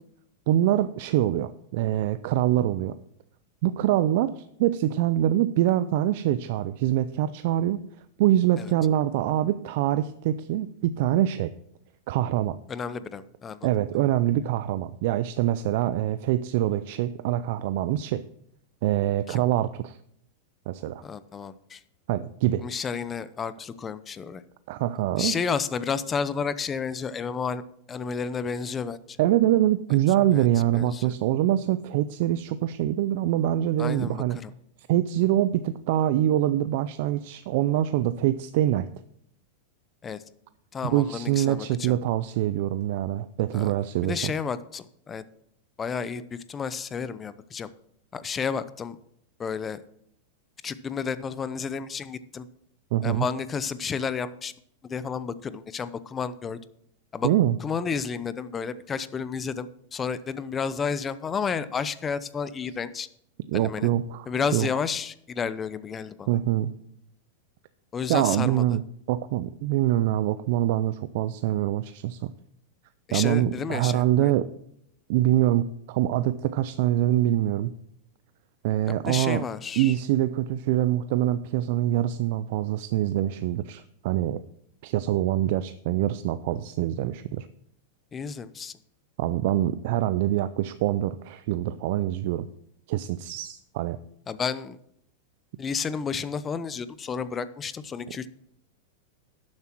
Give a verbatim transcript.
Bunlar şey oluyor. E, krallar oluyor. Bu krallar hepsi kendilerine birer tane şey çağırıyor. Hizmetkar çağırıyor. Bu Evet. hizmetkarlar da abi tarihteki bir tane şey. Kahraman. Önemli birim. Anladım. Evet, önemli bir kahraman. Ya işte mesela e, Fate Zero'daki şey, ana kahramanımız şey. e, Kim? Kral Arthur mesela. Ha, tamamdır. Hani gibi. Mişler yine Arthur'u koymuşlar oraya. Haha. Şey aslında biraz tarz olarak şeye benziyor. M M O an- animelerine benziyor bence. Evet evet evet, Evet, güzeldir evet yani bak benziyor. mesela o zaman sen Fate serisi çok hoşuna gidebilir ama bence dediğim gibi Aynen hani bakarım. Fate Zero bir tık daha iyi olabilir başlangıç için. Ondan sonra da Fate Stay Night. Evet. Tamam, Bu onların ikisini ikisine net bakacağım. şekilde tavsiye ediyorum yani Battle Ha, Royale bir de seviyorsan. şeye baktım. Evet. Bayağı iyi. Büyük ihtimal severim ya, bakacağım. Ha, şeye baktım. Böyle küçüklüğümde Death Note falan izlediğim için gittim. Hı E, hı. mangakası bir şeyler yapmış mı diye falan bakıyordum. Geçen Bakuman gördüm. Ya Hmm. Bakuman'ı da izleyeyim dedim. Böyle birkaç bölüm izledim. Sonra dedim biraz daha izleyeceğim falan ama yani aşk hayatı falan iğrenç Yok animenin. yok Ve biraz yok. yavaş ilerliyor gibi geldi Hı bana. hı. O yüzden Ya sarmadı. bilmiyorum. Bakuman, bilmiyorum ya Bakuman'ı ben de çok fazla sevmiyorum açıkçası. Ya İşte ben dedim ya şey. herhalde bilmiyorum tam adetle kaç tane izledim bilmiyorum. Ee, Ya bir de şey ama var. iyisiyle kötüsüyle muhtemelen piyasanın yarısından fazlasını izlemişimdir. Hani piyasada olan gerçekten yarısından fazlasını izlemişimdir. İyi izlemişsin. Abi ben herhalde bir yaklaşık on dört yıldır falan izliyorum. Kesintisiz. Hani Ya ben lisenin başında falan izliyordum. Sonra bırakmıştım. Son iki üç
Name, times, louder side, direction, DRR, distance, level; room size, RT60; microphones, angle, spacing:
voice 1, 0.5-3.0 3.6-7.8 8.2-11.5 12.1-12.6 13.6-18.2 18.8-20.0 20.7-21.0 22.1-22.6 24.7-25.3 29.2-34.4 34.9-38.9 40.8-44.3 52.9-53.3 57.2-57.6 63.5-64.3 64.5-64.7 66.3-66.7 68.1-72.3 73.1-74.5 75.1-77.7 78.6-79.4 79.8-84.4 84.8-87.5 89.2-92.5 92.9-94.0, right 13 dB, 60° right, 13 dB, 0.5 m, -24 dB
voice 2, 12.7-13.7 19.3-19.4 21.0-21.8 22.6-24.4 25.2-27.6 27.9-29.2 30.3-30.5 30.7-31.1 33.8-34.5 40.0-40.2 40.7-41.9 43.5-43.7 44.0-45.2 45.8-47.7 48.1-49.0 49.4-49.8 50.6-52.5 53.0-54.5 54.8-56.6 57.1-57.3 57.6-63.1 63.5-63.9 64.3-66.3 67.9-68.6 73.1-74.3 78.9-79.9 88.1-88.7 94.3-94.8 95.6-98.3, left 6 dB, 20° left, 15 dB, 0.6 m, -31 dB
12.0 x 7.5 x 4.6 m, 0.72 s
hypercardioid pair, 125°, 0 cm